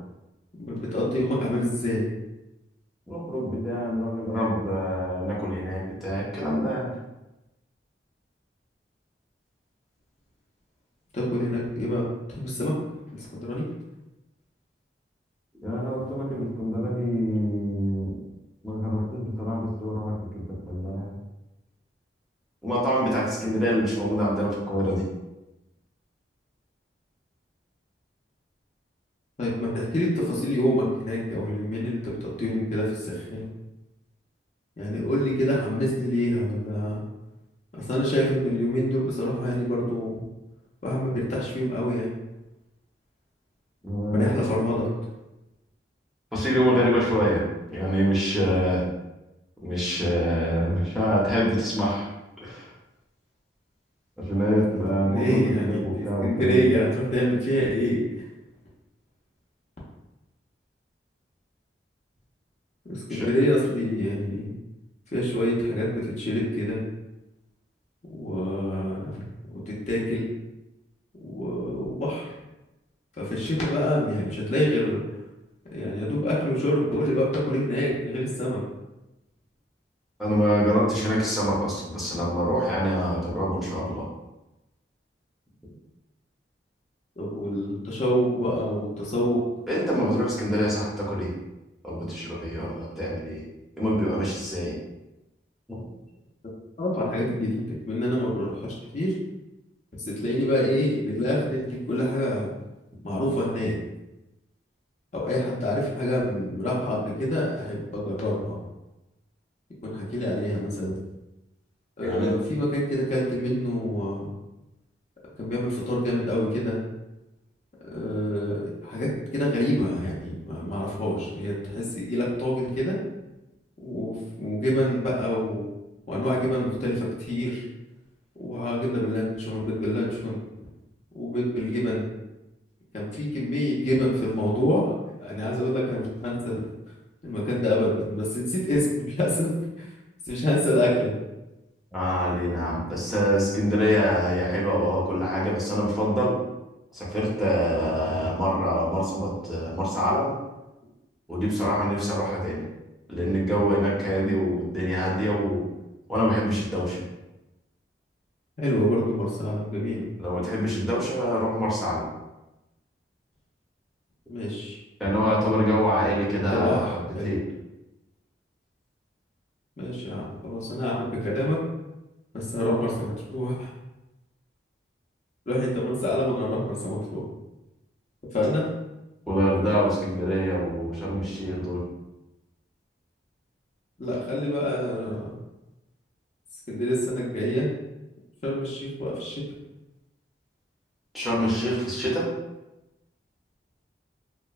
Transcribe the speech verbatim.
بتقضي يومك عامل ازاي؟ نخرج بتاع نروح نجرب آه، ناكل هناك بتاع الكلام ده يعني. تاكل هناك ايه بقى؟ بتحب السمك الاسكندراني؟ يعني لو السمك الاسكندراني ما جربتوش بصراحة، بس هو روعة في الكبدة الفلاح. المطاعم بتاعت اسكندريه اللي مش موجوده عندنا في القاهره دي. طيب ما تحكي لي تفاصيل يومك هناك او اليومين اللي انت بتقضيهم كده في السخان. يعني قول لي كده، حمسني ليها ولا؟ اصل انا شايف ان اليومين دول بصراحة يعني برضو الواحد ما بيرتاحش فيهم قوي يعني. رحلة فرهضة اكتر. فصيل يوم غريبه شويه، يعني مش مش مش هتحب تسمعها. عشان هي بتبقى معظم ليه صيف يعني؟ دي وبتاع وكده. اسكندرية هتروح تعمل فيها ايه؟ مش اسكندرية اصلي يعني فيها شوية حاجات بتتشرب كده و... وتتاكل و... وبحر. ففي الشتاء بقى يعني مش هتلاقي غير يعني يا دوب اكل وشرب. قول لي بقى بتاكل ايه هناك غير السمك؟ انا ما جربتش هناك السمك اصلا، بس لما اروح يعني هجربه ان شاء الله. طب والتشوق بقى والتسوق؟ انت لما بتروح اسكندريه صح بتاكل ايه؟ او بتشرب ايه ولا بتعمل ايه؟ يومك بيبقى ماشي ازاي؟ اتعرف على الحاجات الجديدة بما ان انا ما بروحهاش كتير. بس تلاقيني بقى ايه، رجلي اخدتني في كل حاجة معروفة هناك، او اي حد عارف حاجة م- راحة قبل كده احب اجربها، يكون حكي لي عليها مثلا. آه يعني في مكان كده كلت منه، آه، كان بيعمل فطار جامد قوي كده. آه حاجات كده غريبة يعني ما ما اعرفهاش. هي تحس يجيلك طاجن كده وف- وجبن بقى و... وانواع جبن مختلفة كتير، وجبنة باللانشون، بيض باللانشون، وبيض بالجبن. كان في كمية جبن في الموضوع. أنا عايز أقول لك أنا مش هنسى المكان ده أبدا، بس نسيت اسمه للأسف. بس مش هنسى الأكلة. ما علينا يا عم، بس اسكندريه هي حلوه اه كل حاجه، بس انا بفضل سافرت آه، مرة مرسى مط... مرسى علم، ودي بصراحة نفسي أروحها تاني، لأن الجو هناك هادي والدنيا هادية و... وأنا ما بحبش الدوشة. حلوة برضو مرسى علم، جميلة. لو ما تحبش الدوشة روح مرسى علم، ماشي. لأن هو يعتبر جو عائلي كده هتبقى حلوة. حبتين. ماشي يا عم، خلاص أنا هعمل بكلامك. بس هروح مرسى مطروح. روح أنت مرسى علم وأنا هروح مرسى مطروح. اتفقنا؟ والغردقة واسكندرية وشرم الشيخ دول. لا خلي بقى اسكندرية السنة الجاية، شرم الشيخ بقى في الشتاء. شرم الشيخ في الشتاء؟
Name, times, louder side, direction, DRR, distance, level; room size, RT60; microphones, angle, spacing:
voice 1, 0.6-2.1 11.1-12.7 13.1-13.7 29.4-33.5 34.8-37.0 37.8-40.2 40.8-42.1 44.1-44.9 55.1-55.8 56.2-58.0 62.9-64.5 65.1-66.8 68.2-69.2 69.7-70.2 71.3-72.3 73.2-75.0 75.7-78.6 87.2-89.4 96.8-99.1 100.2-102.5 103.0-103.7 105.1-108.6 109.8-111.0 112.0-114.3 115.4-116.8 117.9-123.0 123.8-125.6 126.1-127.7 128.4-130.4 131.1-132.1 132.9-134.9 135.2-136.7 137.2-139.5 139.8-139.9 140.3-141.1 158.6-160.0 164.3-164.8 166.5-167.3 169.8-171.6 172.3-173.7 175.5-177.2 178.3-178.7 184.0-185.4 186.7-187.7 188.4-189.4, equal, 40° left, -5 dB, 0.5 m, -26 dB
voice 2, 3.1-6.9 15.6-18.1 18.6-21.2 22.6-25.0 43.8-44.3 46.3-48.8 49.6-52.1 52.4-52.7 54.3-56.6 63.1-63.3 80.2-84.0 89.7-91.3 91.8-93.4 93.8-94.7 95.7-95.8 112.0-112.3 141.9-146.4 146.9-150.3 151.3-152.6 153.1-155.7 156.1-157.0 160.2-162.1 165.0-167.4 179.3-181.8 191.1-192.3, equal, ahead, -8 dB, 0.6 m, -25 dB
3.0 x 2.1 x 2.3 m, 0.97 s
head